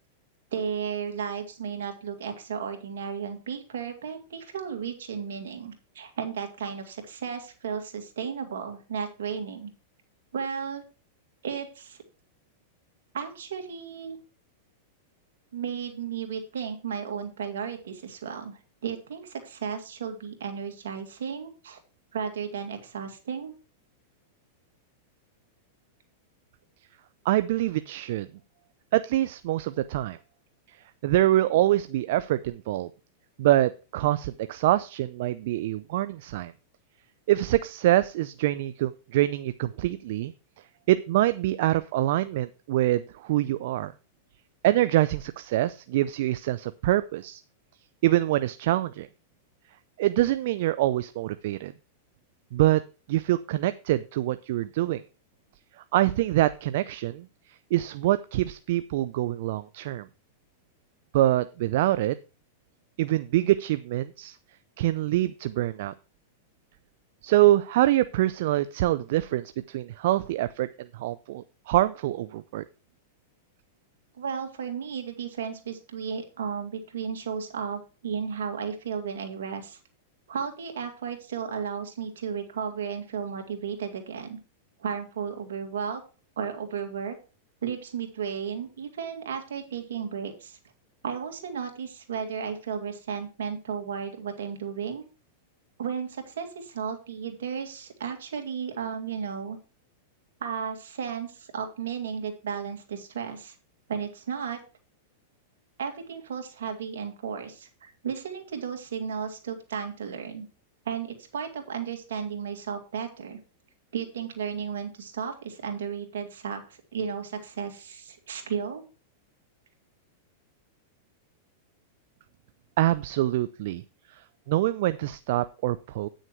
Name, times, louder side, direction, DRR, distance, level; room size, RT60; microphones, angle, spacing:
voice 1, 0.5-9.7 10.3-10.8 11.4-12.0 13.1-14.2 15.5-21.8 22.1-23.5 74.2-79.8 80.3-84.4 84.8-86.0 86.4-87.2 87.6-90.6 91.0-95.0 95.8-99.6 100.4-103.5 103.9-104.6 105.8-110.5 110.9-113.4 113.9-118.8, right 7 dB, 85° right, 5 dB, 2.2 m, -34 dB
voice 2, 27.2-28.3 28.9-30.2 30.7-32.9 33.4-36.5 37.3-40.3 40.9-43.9 44.6-47.4 48.0-49.1 50.0-51.7 52.5-52.8 53.1-55.0 55.8-60.1 61.1-62.2 63.0-64.4 64.8-65.9 67.2-72.6 122.8-123.8 124.1-126.1, right 15 dB, 65° right, 13 dB, 0.4 m, -25 dB
9.1 x 6.4 x 4.5 m, 0.34 s
hypercardioid pair, 125°, 0 cm